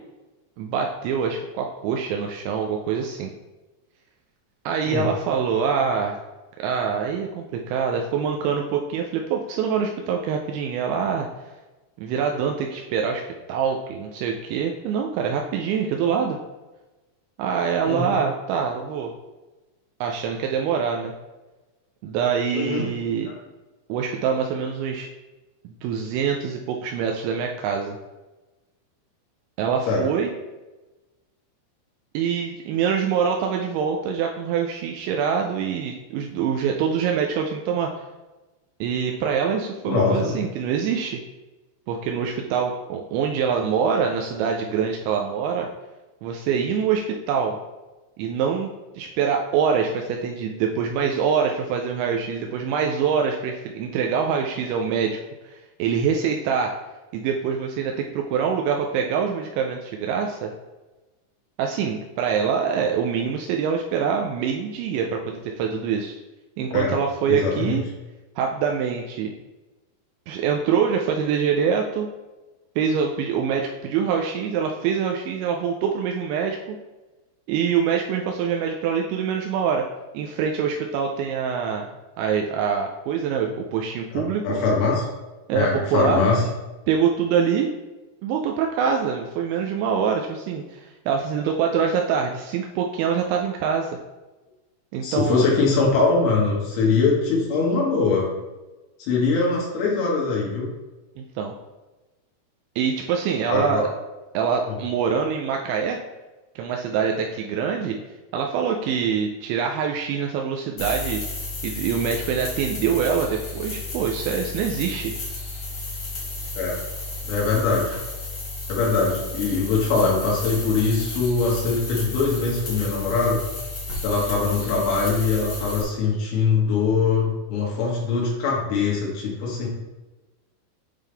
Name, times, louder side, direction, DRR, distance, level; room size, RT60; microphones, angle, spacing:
voice 1, 0.6-3.3 4.7-6.2 6.6-11.3 12.0-13.2 13.5-16.4 17.4-19.1 20.0-21.1 22.0-23.3 23.9-25.1 25.6-28.0 29.6-30.3 32.1-37.9 38.8-41.2 41.9-45.7 46.2-47.6 48.2-55.2 55.4-56.7 57.1-60.5 61.6-66.2 66.6-67.8 68.4-69.3 70.3-72.1 72.8-76.8 77.5-79.9 80.1-81.9 82.2-84.6 85.5-86.2 86.9-87.7 88.2-93.9 94.9-95.4 101.2-101.5 102.8-103.8 104.3-106.0 106.6-108.0 108.3-111.2 111.6-115.2, right 7 dB, 85° right, 2 dB, 2.7 m, -24 dB
voice 2, 22.5-22.9 29.9-30.0 39.9-40.4 66.7-67.0 67.3-67.8 84.1-85.1 85.5-86.4 95.0-98.3 99.0-100.7 103.5-103.8 104.7-104.8 116.6-116.8 117.2-117.9 118.7-123.4 124.0-129.7, left 4 dB, 75° left, -4 dB, 4.0 m, -22 dB
sound 1, 110.8-125.8, left 2 dB, 60° left, 1.4 m, -33 dB
9.2 x 3.6 x 3.3 m, 1.1 s
omnidirectional pair, 5.6 m